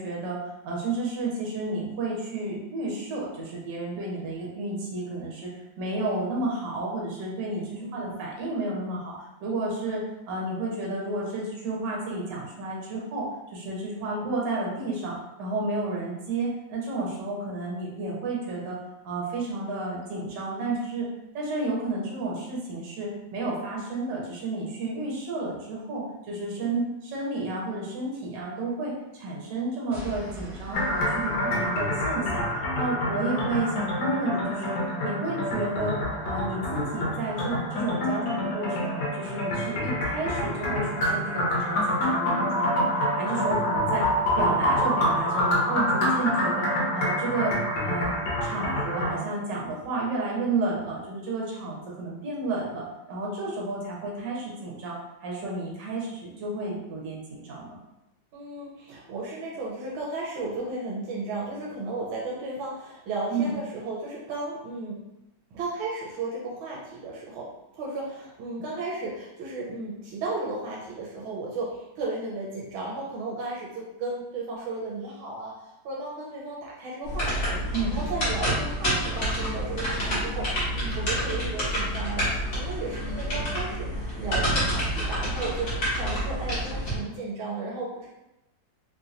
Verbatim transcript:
觉得，呃，甚至是其实你会去预设，就是别人对你的一个预期可能是没有那么好，或者是对你这句话的反应没有那么好。如果是呃，你会觉得如果是这句话自己讲出来之后，就是这句话落在了地上，然后没有人接，那这种时候可能你也会觉得呃非常的紧张，但是但是有可能这种事情是没有发生的，只是你去预设了之后，就是生生理呀或者身体呀都会产生这么个紧张和惧怕的一个现象。那我也会想问问你，就是你会觉得呃你自己在这这种交谈的过程中，就是你是一开始就会出现这种非常紧张的一个状态，还是说可能在表达着表达着，你会逐渐觉得呃这个呃场合好像讲的话越来越冷了，就是这个场子可能变冷了，然后这时候才会开始紧张，还是说你一开始就会有点紧张呢？嗯，我是那种就是刚开始我就会很紧张，就是可能我在跟对方聊天的嗯，时候，就是刚嗯刚开始说这个话题的时候，或者说嗯刚开始就是嗯提到这个话题的时候，我就特别特别紧张，然后可能我刚开始就跟对方说了个你好啊，或者刚跟对方打开这个话题，然后在聊这个话题当中的这个事情之后，嗯我就特别特别紧张了，可能也是因为刚开始聊这个话题吧，然后我就想说，哎，真的挺紧张的，然后不知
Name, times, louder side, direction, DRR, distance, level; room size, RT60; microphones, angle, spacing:
voice 1, 0.0-5.5 5.8-10.0 10.3-13.3 13.5-18.8 19.0-21.1 21.3-34.8 35.0-36.0 36.2-47.5 47.8-57.8 63.3-63.6 77.7-78.0, right 2 dB, 65° right, -3 dB, 1.4 m, -31 dB
voice 2, 26.6-26.9 58.3-65.0 65.5-67.5 67.7-82.3 82.5-88.1, right 3 dB, 80° right, -4 dB, 1.4 m, -34 dB
sound 1, 29.9-32.5, equal, 5° right, 0.4 m, -43 dB
sound 2, 30.7-49.1, left 1 dB, 65° left, 1.3 m, -27 dB
sound 3, 77.0-87.0, equal, 45° left, 1.2 m, -28 dB
3.5 x 2.7 x 2.4 m, 0.94 s
omnidirectional pair, 2.3 m